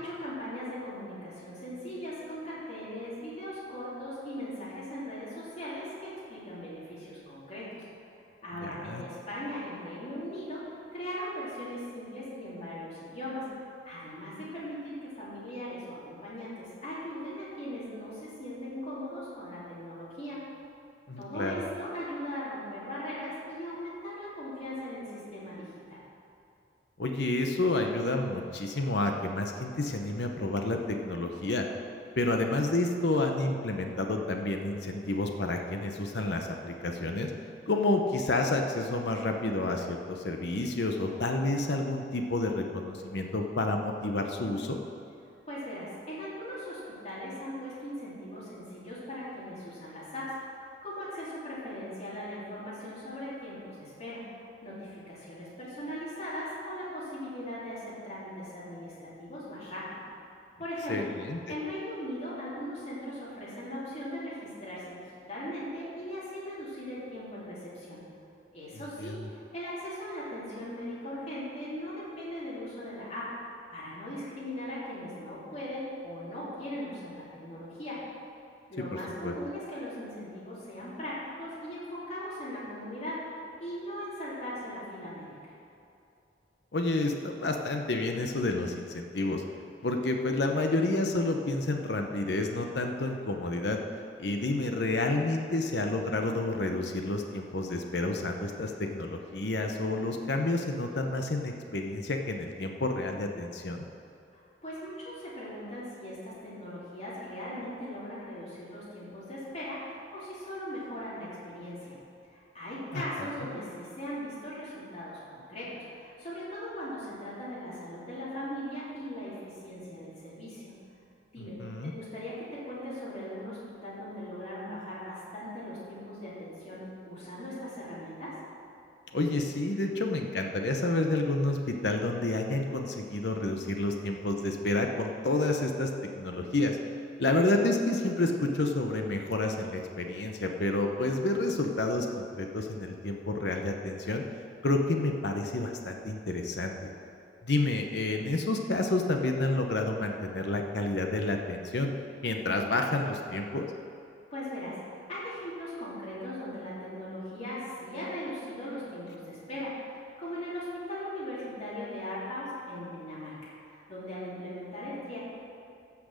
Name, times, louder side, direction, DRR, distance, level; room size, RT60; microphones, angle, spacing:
voice 1, 0.0-7.8 8.4-20.4 21.2-26.0 45.5-60.0 60.6-65.0 65.3-68.0 68.5-78.0 78.7-85.5 104.3-112.0 112.3-120.7 121.3-121.6 121.8-128.3 154.3-165.2, equal, 40° left, -9 dB, 3.3 m, -39 dB
voice 2, 8.6-9.0 21.1-21.6 27.0-31.7 32.2-37.3 37.7-44.8 60.9-61.4 69.0-69.2 79.2-79.3 86.7-89.4 89.8-93.8 94.2-103.9 112.9-113.3 121.4-121.9 129.1-136.8 137.2-144.2 144.6-146.9 147.4-151.9 152.2-153.7, left 2 dB, 70° left, 4 dB, 0.8 m, -29 dB
15.0 x 6.0 x 6.5 m, 2.6 s
head